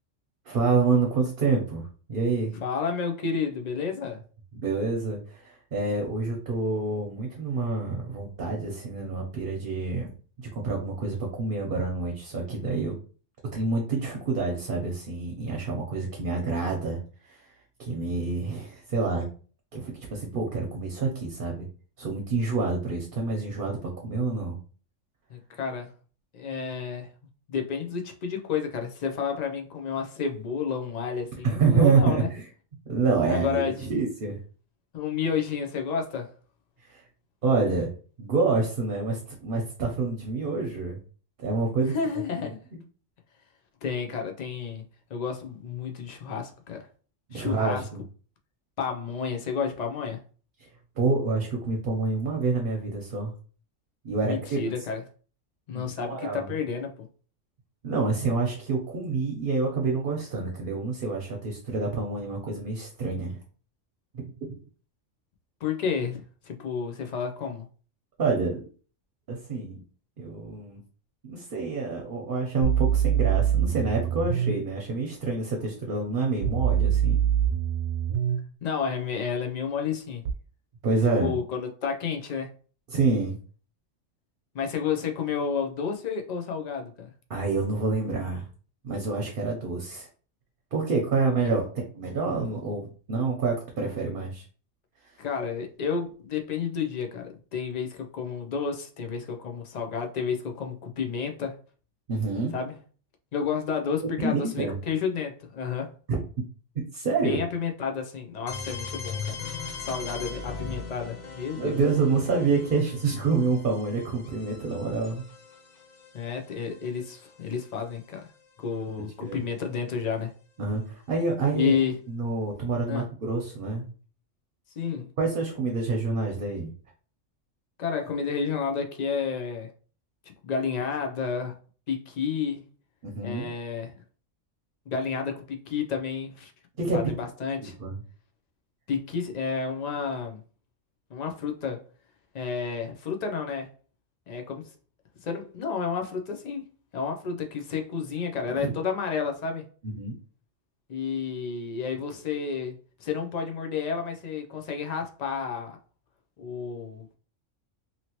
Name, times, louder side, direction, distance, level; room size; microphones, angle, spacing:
voice 1, 0.5-2.5 4.5-10.1 10.4-12.9 13.5-17.0 17.2-17.4 17.8-19.3 19.7-21.7 22.0-24.6 31.4-32.5 32.9-34.4 36.9-37.0 37.4-37.9 38.2-41.0 41.4-41.9 42.4-42.5 47.3-48.0 51.0-53.3 54.0-54.6 55.7-56.5 57.8-63.4 64.1-64.2 68.2-68.6 69.3-69.8 70.2-70.8 71.2-77.2 80.8-81.3 82.9-83.4 87.3-88.5 88.8-90.1 90.7-91.6 91.9-94.4 102.1-102.5 104.2-104.8 106.7-107.4 111.6-115.2 119.2-119.4 120.6-121.7 122.1-123.8 125.2-126.7 133.0-133.5 136.8-137.0 137.6-138.0 148.6-148.7 149.8-150.2, right 4 dB, 50° right, 0.8 m, -27 dB
voice 2, 2.6-4.2 25.3-25.9 26.3-27.1 27.5-32.3 33.2-33.9 34.9-36.3 41.9-42.6 43.8-44.8 45.1-46.9 47.3-47.8 48.8-50.2 54.2-55.0 55.7-57.1 65.6-67.7 78.6-80.2 81.2-82.5 84.5-87.1 91.4-91.6 95.2-101.6 102.5-102.7 103.3-105.9 107.2-109.4 109.8-111.8 116.1-118.3 118.6-120.3 121.5-122.0 122.9-123.0 124.8-125.1 127.8-129.7 130.4-131.5 131.9-132.6 133.2-134.0 134.9-136.5 136.9-137.7 138.9-140.4 141.1-141.8 142.3-143.7 144.3-144.7 145.2-146.6 146.9-149.6 150.9-155.8 156.4-157.0, left 6 dB, 75° left, 0.3 m, -31 dB
sound 1, 72.6-74.6 76.4-78.4 80.3-80.4, right 9 dB, 85° right, 1.0 m, -24 dB
sound 2, 108.5-118.2, left 4 dB, 45° left, 0.7 m, -40 dB
2.8 x 2.8 x 2.9 m
omnidirectional pair, 1.3 m